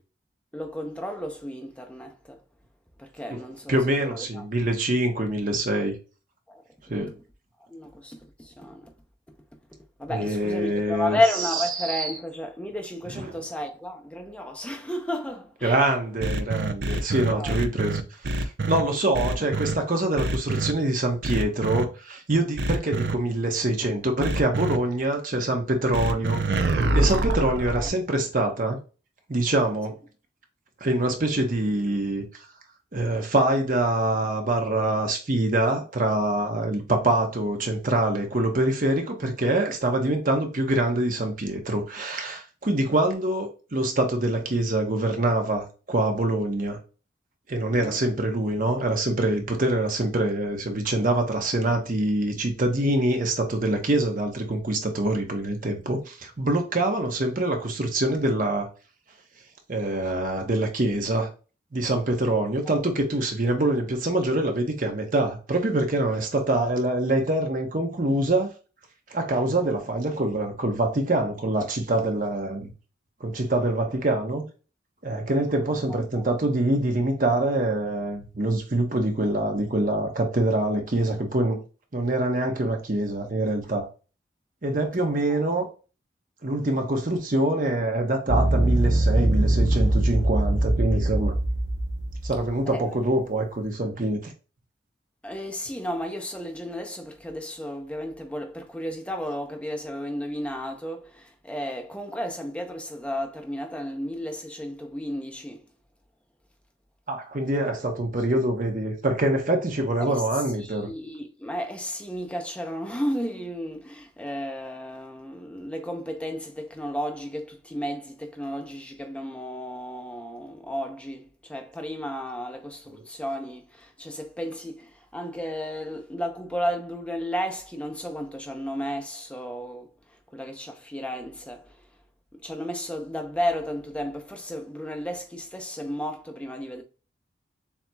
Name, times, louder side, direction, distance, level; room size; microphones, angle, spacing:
voice 1, 0.5-2.4 3.0-4.4 6.5-6.6 6.9-7.0 7.7-8.9 10.0-15.8 16.9-17.6 18.9-19.0 27.7-27.9 47.7-48.0 62.6-62.8 69.6-69.7 75.9-76.3 85.3-85.4 92.7-93.0 95.2-105.6 110.0-131.8 132.4-136.8, equal, 5° left, 0.6 m, -33 dB
voice 2, 3.7-5.9 6.9-7.1 10.1-11.2 11.8-12.1 13.1-13.2 15.6-26.4 26.9-28.8 29.3-29.9 30.8-32.2 32.9-46.8 47.5-58.7 59.7-61.3 61.7-68.5 69.1-72.7 73.2-74.5 75.0-81.6 81.9-83.9 84.6-85.7 86.4-91.3 92.2-94.3 107.1-110.9, right 1 dB, 45° right, 0.9 m, -25 dB
sound 1, 16.2-18.8 19.1-19.7 20.2-20.7 21.2-21.9 22.6-23.1 24.2-24.8 25.9-27.9, right 2 dB, 60° right, 0.5 m, -26 dB
Fleur Schrank, 88.3-92.5, right 1 dB, 70° left, 0.9 m, -22 dB
7.0 x 2.9 x 2.3 m
head